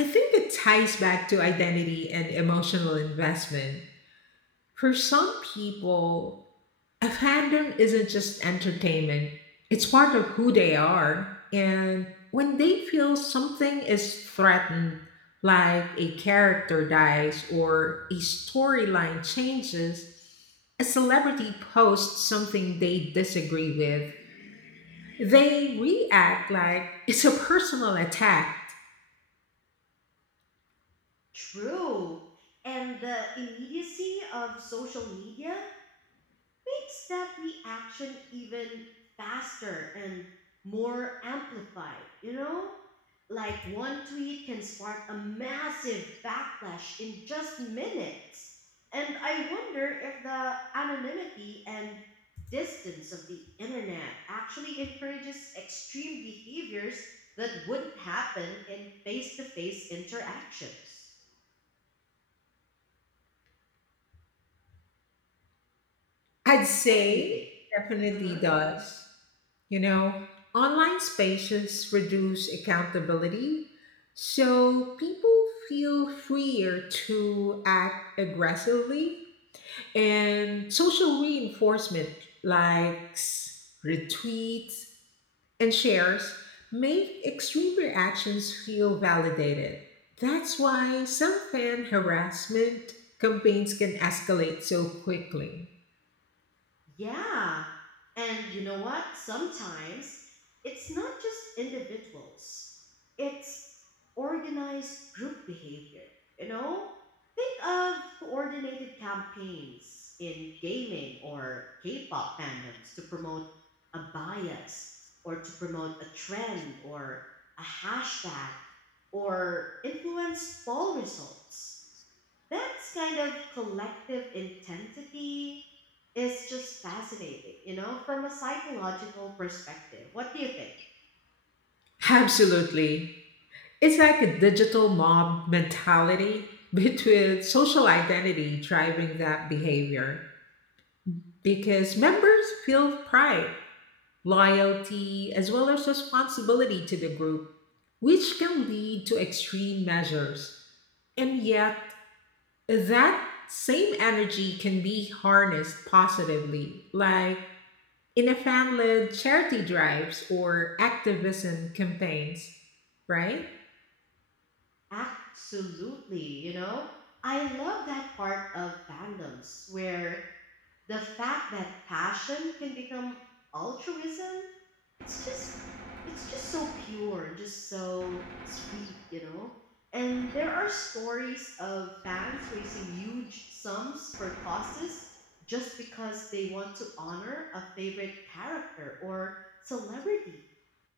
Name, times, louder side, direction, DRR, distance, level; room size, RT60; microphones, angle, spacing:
voice 1, 0.0-3.8 4.8-6.3 7.0-9.3 9.7-11.3 11.5-12.1 12.3-15.0 15.4-20.0 20.8-28.5 66.5-67.4 67.7-69.0 69.7-70.3 70.5-73.6 74.2-79.1 79.6-82.1 82.4-83.5 83.8-84.7 85.6-86.3 86.7-89.8 90.2-92.8 93.2-95.7 132.0-133.0 133.5-140.2 141.1-141.2 141.4-143.5 144.2-147.4 148.0-150.5 151.2-151.8 152.7-153.2 153.5-157.4 158.2-162.5 163.1-163.4, left 4 dB, 65° left, 7 dB, 0.4 m, -25 dB
voice 2, 31.3-32.2 32.6-35.7 36.7-38.8 39.2-40.3 40.6-42.7 43.3-48.5 48.9-52.0 52.5-57.0 57.4-61.1 66.9-67.4 68.1-68.4 97.0-97.7 98.2-100.2 100.6-102.6 103.2-103.6 104.2-106.0 106.4-106.9 107.4-113.4 113.9-114.8 115.2-117.2 117.6-118.5 119.1-121.7 122.5-125.6 126.1-130.7 164.9-165.1 165.3-166.8 167.2-170.2 170.9-173.2 173.5-174.5 175.1-175.5 176.1-179.5 179.9-185.0 185.5-189.3 189.6-190.4, left 1 dB, 10° left, -4 dB, 0.5 m, -37 dB
Gunshot gunfire, 175.0-177.5 178.0-179.4 180.1-181.1 182.0-183.4 184.1-185.4, right 1 dB, 50° right, 0.9 m, -46 dB
4.7 x 2.7 x 4.1 m, 0.80 s
head